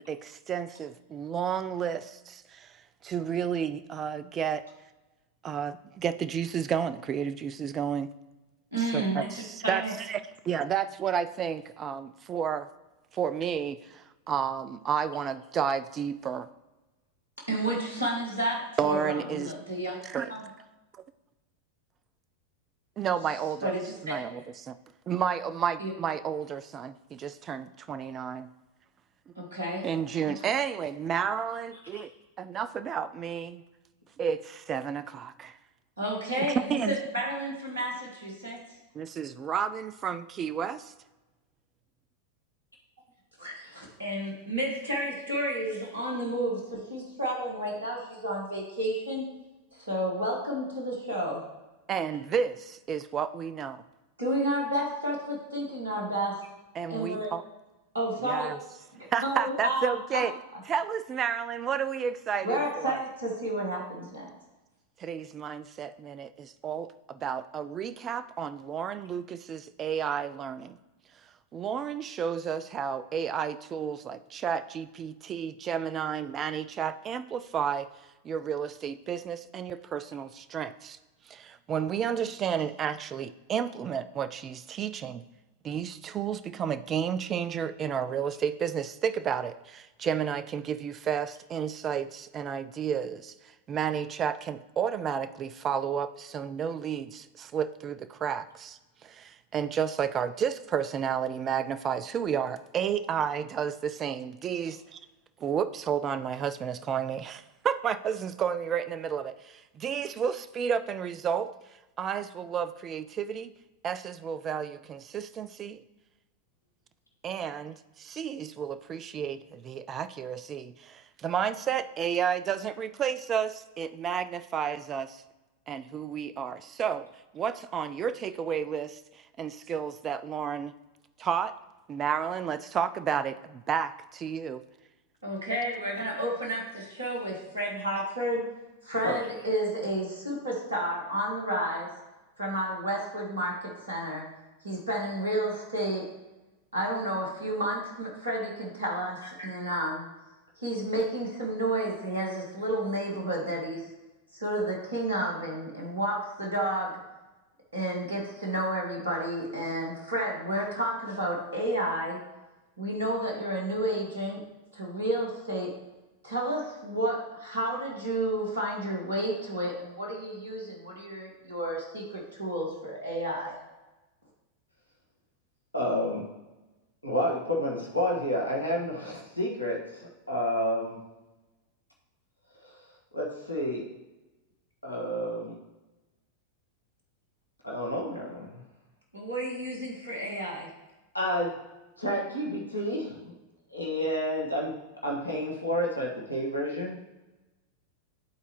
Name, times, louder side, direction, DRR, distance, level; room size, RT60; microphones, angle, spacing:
voice 1, 0.0-2.8 3.0-4.6 5.4-8.1 8.8-12.7 13.1-16.5 18.8-19.5 20.0-20.3 23.0-23.7 24.0-24.8 25.1-28.5 29.8-32.1 32.4-33.6 34.2-35.6 36.4-37.0 38.9-40.9 51.9-53.8 56.8-57.4 58.2-58.6 59.1-60.3 60.7-63.0 65.0-70.8 71.5-77.9 78.2-81.0 81.3-85.2 85.6-93.3 93.7-105.0 105.4-111.5 112.0-113.5 113.8-115.8 117.2-125.2 125.7-127.1 127.3-129.0 129.4-130.7 131.2-131.5 131.9-134.6 135.5-135.6, right 8 dB, 25° right, 12 dB, 0.4 m, -31 dB
voice 2, 8.7-9.2 9.6-9.9 17.5-20.0 20.3-20.4 23.6-24.1 25.8-25.9 29.4-29.9 36.0-38.6 43.4-49.3 49.7-51.4 54.2-56.4 56.9-57.3 57.9-58.5 59.2-60.2 62.4-64.3 135.2-138.4 138.8-141.9 142.4-144.2 144.6-146.0 146.7-150.1 150.6-153.8 154.3-156.9 157.7-162.2 162.8-164.4 164.7-165.7 166.2-173.6 189.1-190.7, right 1 dB, 75° right, -1 dB, 1.5 m, -31 dB
voice 3, 175.7-176.3 177.0-181.0 182.6-182.8 183.1-183.9 184.8-185.6 187.6-188.6 191.1-191.6 192.0-193.3 193.7-194.7 195.0-197.0, equal, 85° left, -1 dB, 1.2 m, -30 dB
12.0 x 4.0 x 3.0 m, 1.1 s
figure-of-eight pair, 90°, 0 cm